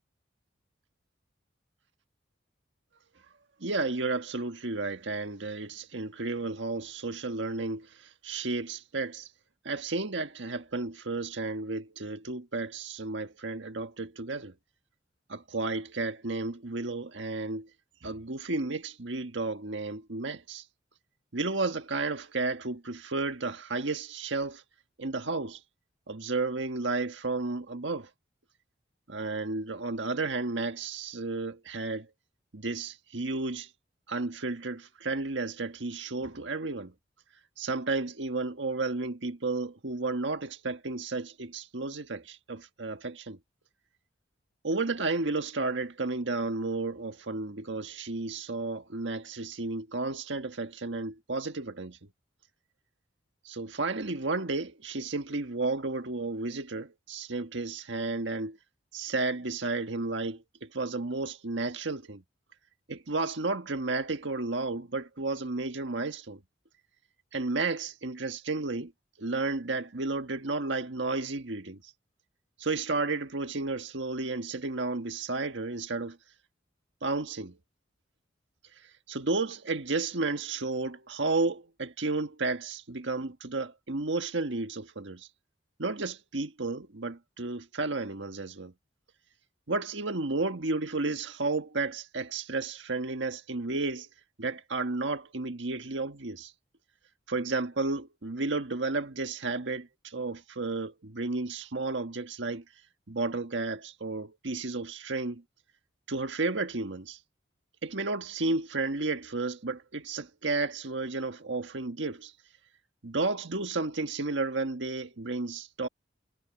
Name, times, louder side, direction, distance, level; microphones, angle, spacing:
voice 1, 3.6-9.3 9.6-14.5 15.3-17.7 18.0-20.6 21.3-24.6 25.0-25.6 26.1-28.1 29.1-32.1 32.5-33.7 34.1-36.9 37.6-43.4 44.6-52.0 53.4-58.6 58.9-62.2 62.9-66.4 67.3-68.9 69.2-71.8 72.6-76.2 77.0-77.6 79.1-85.3 85.8-88.7 89.7-94.1 94.4-96.5 97.3-102.6 103.1-105.4 106.1-107.2 107.8-112.3 113.0-115.9, right 3 dB, 75° right, 1.5 m, -32 dB
head